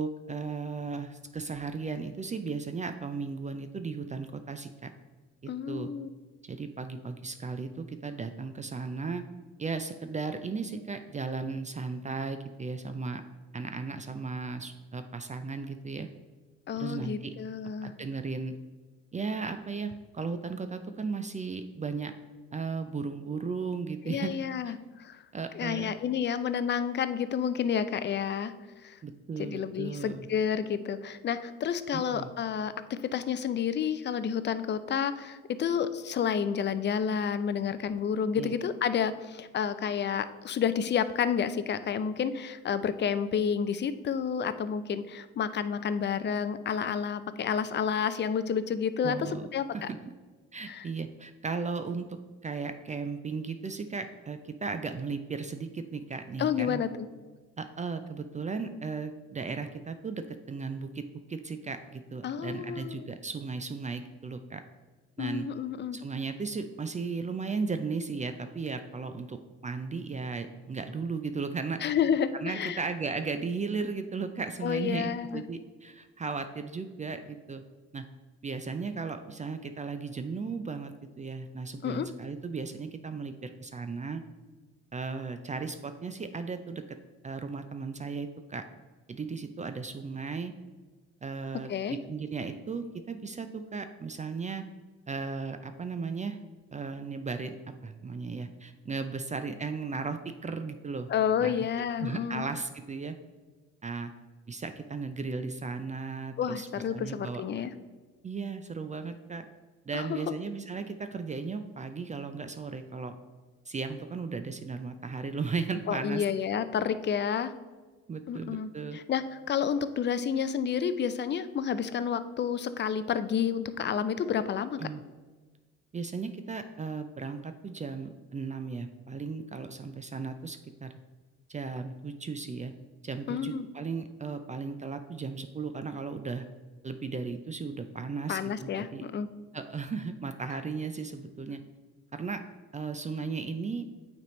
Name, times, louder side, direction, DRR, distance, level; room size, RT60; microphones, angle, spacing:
voice 1, 0.0-4.9 5.4-5.9 6.4-9.2 9.6-13.2 13.5-16.1 16.8-17.3 17.8-18.5 19.1-22.1 22.5-24.3 24.6-24.7 25.3-25.9 29.0-30.2 31.9-32.3 38.3-38.5 49.0-49.5 49.7-50.0 50.5-56.8 57.6-61.0 61.3-64.6 65.2-65.5 65.9-71.8 72.4-77.6 77.9-78.0 78.4-84.2 84.9-86.8 87.2-88.6 89.1-90.5 91.2-94.6 95.1-96.4 96.7-101.1 101.4-101.7 102.0-103.2 103.8-104.1 104.5-107.7 108.2-109.5 109.9-113.1 113.7-116.2 118.1-119.0 124.8-125.0 125.9-131.0 131.5-132.7 133.0-136.5 136.8-139.0 139.5-141.6 142.1-142.4 142.7-143.9, right 4 dB, 25° right, 8 dB, 0.4 m, -36 dB
voice 2, 5.5-6.1 16.7-17.9 24.1-25.2 25.5-28.5 28.8-29.0 29.4-49.9 50.7-50.9 56.4-57.1 62.2-63.1 65.2-66.0 71.8-72.8 74.6-75.4 81.8-82.1 91.7-92.0 101.1-102.4 106.4-107.7 109.9-110.2 115.9-117.5 118.3-124.8 133.3-133.7 138.3-139.3, left 7 dB, 35° left, 13 dB, 0.5 m, -30 dB
8.9 x 3.4 x 3.1 m, 1.3 s
hypercardioid pair, 60°, 32 cm